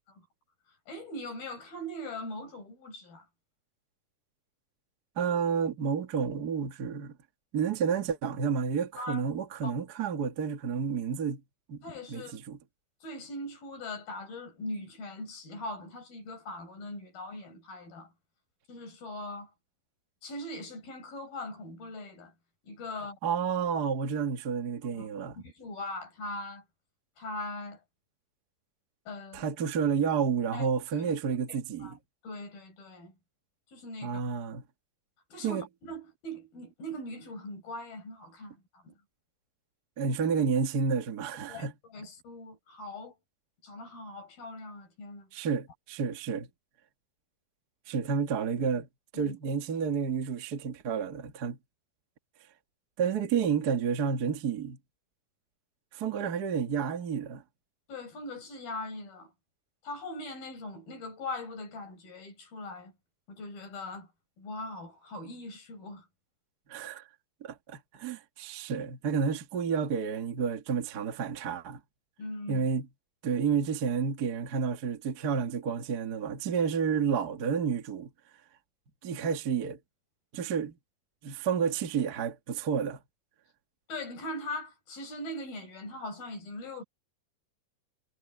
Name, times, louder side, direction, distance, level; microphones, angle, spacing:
voice 1, 0.9-3.2 9.0-9.3 9.6-9.8 11.8-12.4 13.0-18.1 18.7-19.5 20.2-22.3 22.6-23.2 24.9-25.1 25.4-26.6 27.2-27.8 29.1-29.5 30.5-30.7 30.9-31.1 31.8-32.0 32.2-33.1 33.7-34.2 35.3-39.0 41.5-43.2 43.6-45.3 49.1-49.4 57.9-59.3 59.8-62.9 63.3-64.1 64.4-66.1 72.2-72.7 83.9-86.8, left 1 dB, 75° left, 7.7 m, -40 dB
voice 2, 5.2-7.1 7.5-11.4 11.7-11.8 12.1-12.6 23.2-25.4 29.3-32.0 34.0-34.6 35.4-35.6 40.0-41.7 45.3-46.5 47.9-48.9 49.1-51.6 53.0-54.8 55.9-57.4 66.7-67.1 67.4-71.8 72.5-72.9 73.2-78.1 79.0-79.8 80.3-80.7 81.2-83.0, right 6 dB, 45° right, 1.3 m, -30 dB
omnidirectional pair, 4.3 m